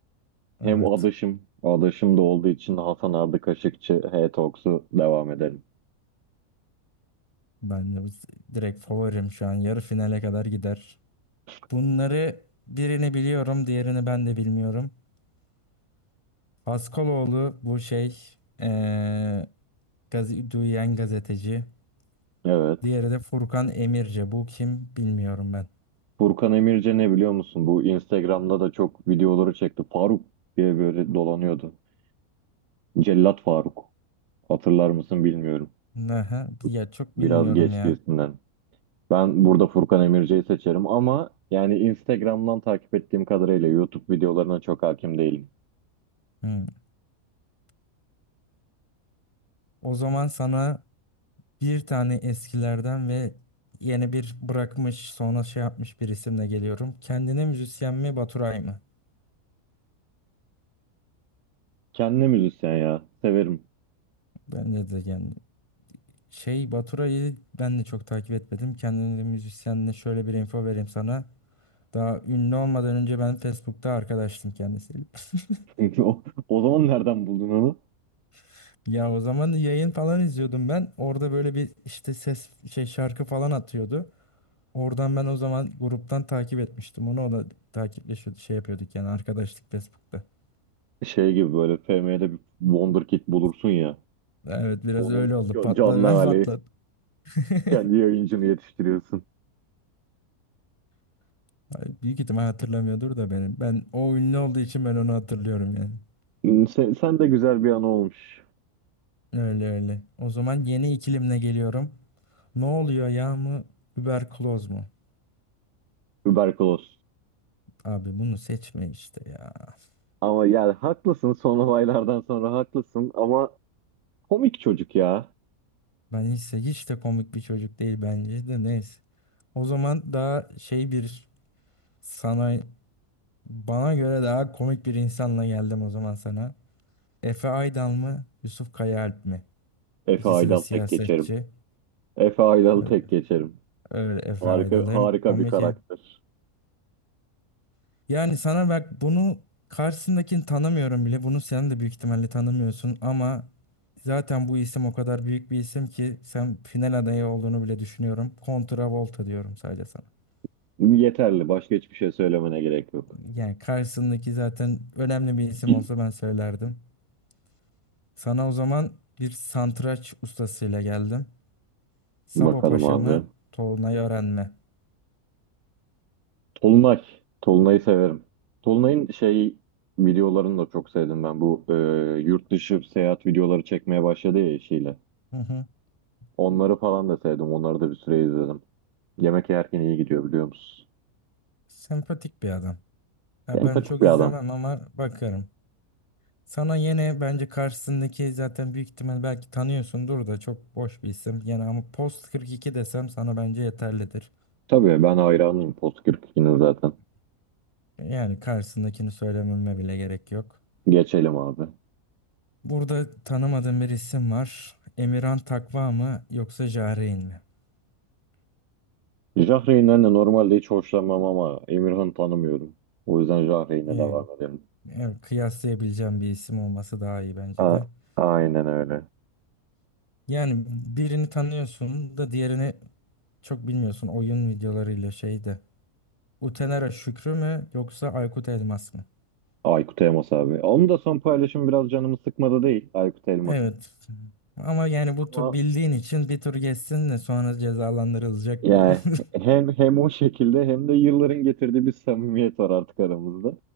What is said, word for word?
Hem Evet. adaşım, adaşım da olduğu için Hasan Ardı Kaşıkçı H-Talks'u devam edelim. Ben de bu- direkt favorim şu an. Yarı finale kadar gider. Bunları birini biliyorum, diğerini ben de bilmiyorum. Askaloğlu bu şey eee gazi duyan gazeteci. Evet. Diğeri de Furkan Emirce. Bu kim bilmiyorum ben. Furkan Emirce ne biliyor musun? Bu Instagram'da da çok videoları çekti. Faruk diye böyle dolanıyordu. Cellat Faruk. Hatırlar mısın bilmiyorum. Aha, ya çok Biraz bilmiyorum geçti ya. üstünden. Ben burada Furkan Emirci'yi seçerim ama yani Instagram'dan takip ettiğim kadarıyla YouTube videolarına çok hakim değilim. Hmm. O zaman sana bir tane eskilerden ve yeni bir bırakmış sonra şey yapmış bir isimle geliyorum. Kendine müzisyen mi Baturay mı? Kendine müzisyen ya. Severim. Bence de yani şey Baturay'ı ben de çok takip etmedim. Kendine müzisyenle şöyle bir info vereyim sana. Daha ünlü olmadan önce ben Facebook'ta arkadaştım kendisiyle. O, o zaman nereden buldun onu? Ya o zaman yayın falan izliyordum ben. Orada böyle bir işte ses şey şarkı falan atıyordu. Oradan ben o zaman gruptan takip etmiştim onu. O da takipleşiyordu şey yapıyorduk yani arkadaşlık Facebook'ta. Şey gibi böyle F M'de bir Wonderkid bulursun ya. Evet biraz Onun öyle oldu. ca- Patladı canlı ben hali. patladım. Kendi yayıncını yetiştiriyorsun. Ay, büyük ihtimal hatırlamıyordur da benim. Ben o ünlü olduğu için ben onu hatırlıyorum yani. Hmm, Sen, sen de güzel bir an olmuş. Öyle öyle. O zaman yeni ikilimle geliyorum. Ne oluyor ya mı? Überkloz mu? Überklos. Abi bunu seçme işte ya. Ama yani haklısın. Son olaylardan sonra haklısın ama komik çocuk ya. Ben ise hiç de komik bir çocuk değil bence de neyse. O zaman daha şey bir sana bana göre daha komik bir insanla geldim o zaman sana. Efe Aydal mı? Yusuf Kayaalp mi? Efe İkisi de Aydal tek geçerim. siyasetçi. Efe Aydal'ı Öyle, tek geçerim. öyle Efe Aydal Harika, hem harika bir komik hem. karakter. Yani sana bak bunu karşısındakini tanımıyorum bile. Bunu sen de büyük ihtimalle tanımıyorsun ama zaten bu isim o kadar büyük bir isim ki sen final adayı olduğunu bile düşünüyorum. Volta diyorum sadece sana. Yeterli. Başka hiçbir şey söylemene gerek yok. Yani karşısındaki zaten önemli bir isim olsa ben söylerdim. Sana o zaman bir santraç ustasıyla geldim. Sabo Bakalım Paşa abi. mı? Tolunay Ören mi? Tolunay. Tolunay'ı severim. Tolunay'ın şey videolarını da çok sevdim ben. Bu e, yurt dışı seyahat videoları çekmeye başladı ya eşiyle. Hı hı. Onları falan da sevdim. Onları da bir süre izledim. Yemek yerken iyi gidiyor biliyor musun? Sempatik bir adam. Ya ben Sempatik çok bir adam. izlemem ama bakarım. Sana yine bence karşısındaki zaten büyük ihtimal belki tanıyorsundur da çok boş bir isim. Yani ama Post kırk iki desem sana bence yeterlidir. Tabii ben hayranıyım Post kırk ikinin zaten. Yani karşısındakini söylememe bile gerek yok. Geçelim abi. Burada tanımadığım bir isim var. Emirhan Takva mı yoksa Jahreyn mi? Jahreyn'den de normalde hiç hoşlanmam ama Emirhan'ı tanımıyorum. O yüzden Jahreyn'e Yani, devam edelim. yani kıyaslayabileceğim bir isim olması daha iyi bence A de. aynen öyle. Yani birini tanıyorsun da diğerini çok bilmiyorsun oyun videolarıyla şeyde. Utenera Şükrü mü yoksa Aykut Elmas mı? Aykut Elmas abi. Onun da son paylaşım biraz canımı sıkmadı değil Aykut Elmas'ın. Evet. Ama yani bu tur Ama bildiğin için bir tur geçsin de sonra cezalandırılacak bu. yani hem hem o şekilde hem de yılların getirdiği bir samimiyet var artık aramızda.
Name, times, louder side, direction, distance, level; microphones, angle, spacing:
voice 1, 0.6-5.6 11.5-11.6 22.4-22.8 26.2-30.2 30.6-31.7 33.0-33.7 34.5-35.7 37.2-38.3 39.1-45.5 61.9-63.6 75.8-76.2 76.5-77.7 91.0-94.0 95.0-95.3 95.5-96.5 97.7-99.2 106.4-108.4 116.2-116.9 120.2-123.5 124.3-125.3 140.1-140.6 140.9-141.3 142.2-143.5 144.4-145.7 160.8-163.0 165.7-165.8 172.3-173.3 176.6-177.2 177.4-178.2 178.7-179.5 180.0-184.9 186.4-188.6 189.2-190.8 193.5-194.3 204.7-206.9 210.9-211.7 219.4-222.7 223.1-224.6 227.6-227.8 228.2-229.0 239.6-243.5 245.3-245.5 248.6-249.0 249.3-253.6, right 13 dB, 65° right, 0.8 m, -21 dB
voice 2, 7.6-8.2 8.5-10.9 11.7-14.9 16.7-18.3 18.6-19.5 20.1-21.7 22.8-25.7 36.0-37.9 46.4-46.7 49.8-50.8 51.6-53.4 53.8-58.8 64.5-65.4 66.3-71.3 71.9-75.6 78.5-84.1 84.7-90.2 94.4-96.6 97.3-97.8 101.7-106.0 109.3-112.0 112.5-113.7 114.0-114.9 117.8-119.7 126.1-128.9 129.5-131.2 132.1-132.7 133.5-136.5 137.2-139.4 140.3-141.5 142.8-142.9 143.9-145.7 148.1-149.4 149.7-153.5 154.0-159.9 163.2-166.8 168.2-171.3 172.3-173.2 173.6-174.6 185.3-185.7 191.9-192.8 193.5-195.5 196.5-204.3 208.0-210.5 212.6-217.4 223.9-224.2 224.8-227.9 230.3-232.8 233.4-235.6 236.4-239.0 243.4-243.8 244.1-244.3 244.6-249.2, left 1 dB, 20° left, 2.9 m, -27 dB
omnidirectional pair, 1.6 m